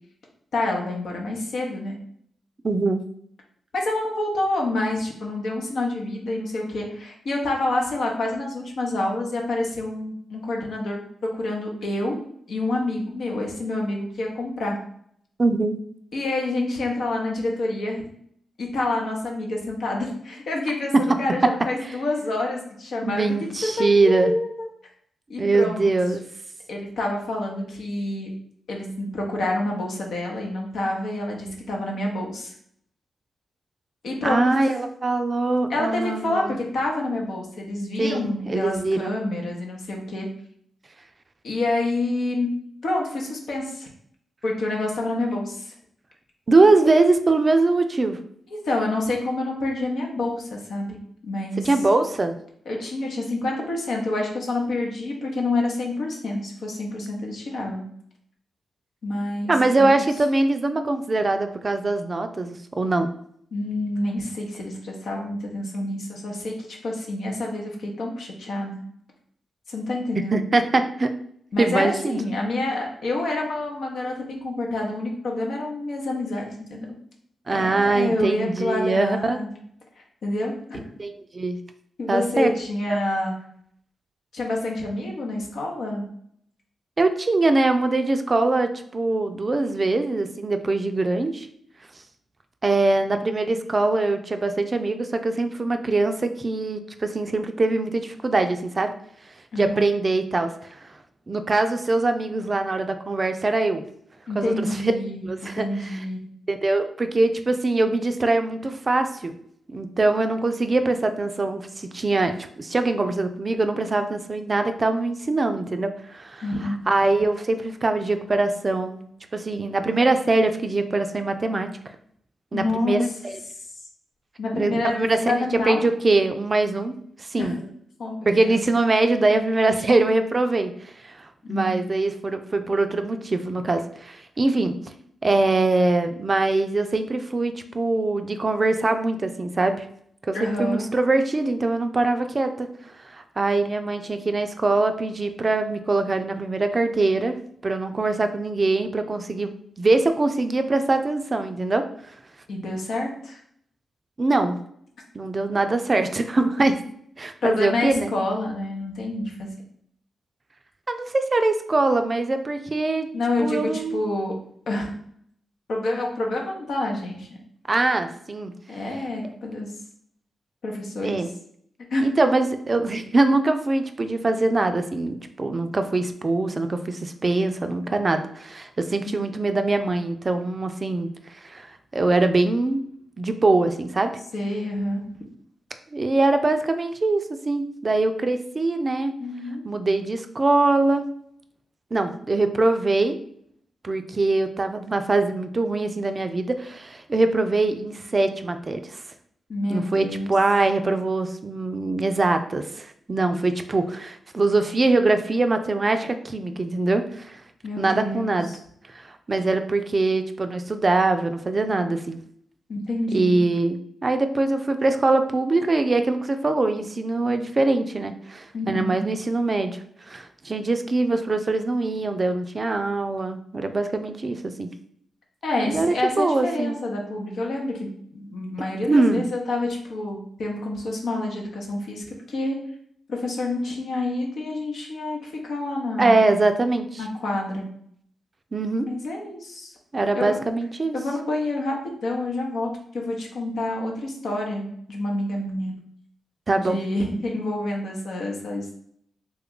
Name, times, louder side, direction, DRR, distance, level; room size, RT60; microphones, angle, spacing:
voice 1, 0.5-2.0 3.7-11.0 11.3-12.2 12.5-14.8 16.1-18.0 18.6-23.2 23.8-24.5 25.3-25.8 26.7-28.3 28.7-32.5 34.0-34.7 35.7-40.3 41.4-42.5 42.8-43.9 44.4-45.7 48.5-50.9 51.2-51.7 52.7-57.8 59.0-60.1 63.5-68.7 69.7-70.4 71.5-76.9 77.5-79.5 80.2-80.8 82.0-83.3 84.3-86.0 99.5-99.8 104.3-106.2 116.4-116.8 122.5-123.1 123.5-123.6 124.4-125.8 127.4-127.5 128.0-128.6 131.4-131.7 140.3-140.9 152.5-153.4 157.4-159.5 163.1-164.3 164.7-164.9 165.7-167.4 168.7-169.7 170.6-171.2 171.9-172.1 179.1-179.2 184.3-185.1 189.2-189.6 199.5-200.3 207.6-208.6 212.7-213.3 218.5-219.0 225.4-232.6 233.1-236.2 237.0-237.7 238.9-239.7 240.1-240.4 240.9-241.8 242.0-245.8 246.6-248.7, left 2 dB, 70° left, 0 dB, 0.8 m, -28 dB
voice 2, 2.6-3.0 15.4-15.8 23.0-24.3 25.4-26.2 34.2-36.6 38.0-39.1 46.5-48.2 51.6-52.4 59.5-63.2 70.3-71.1 71.6-72.2 77.5-79.4 81.0-81.6 82.1-82.5 82.9-83.0 87.0-91.5 92.6-98.9 99.6-100.8 101.3-103.8 104.4-104.9 105.2-106.0 106.5-109.3 109.7-119.0 119.3-121.7 122.5-123.1 124.5-126.9 127.2-127.5 128.3-134.7 135.2-139.8 140.2-142.7 143.1-147.4 147.6-149.5 149.8-151.8 154.2-154.6 155.1-156.7 157.2-158.1 160.9-163.1 163.4-164.0 167.7-168.5 171.0-171.3 172.0-181.1 181.4-181.7 181.9-182.8 183.2-184.1 185.9-189.1 189.6-191.0 191.9-193.2 193.8-199.0 199.7-207.4 207.8-208.5 208.9-212.2 213.1-224.7 225.6-226.8 228.9-229.2 236.0-237.0 238.5-238.9 239.9-241.0 246.5-246.8, right 2 dB, 40° right, 7 dB, 0.4 m, -23 dB
3.0 x 2.3 x 3.7 m, 0.67 s
supercardioid pair, 40°, 0 cm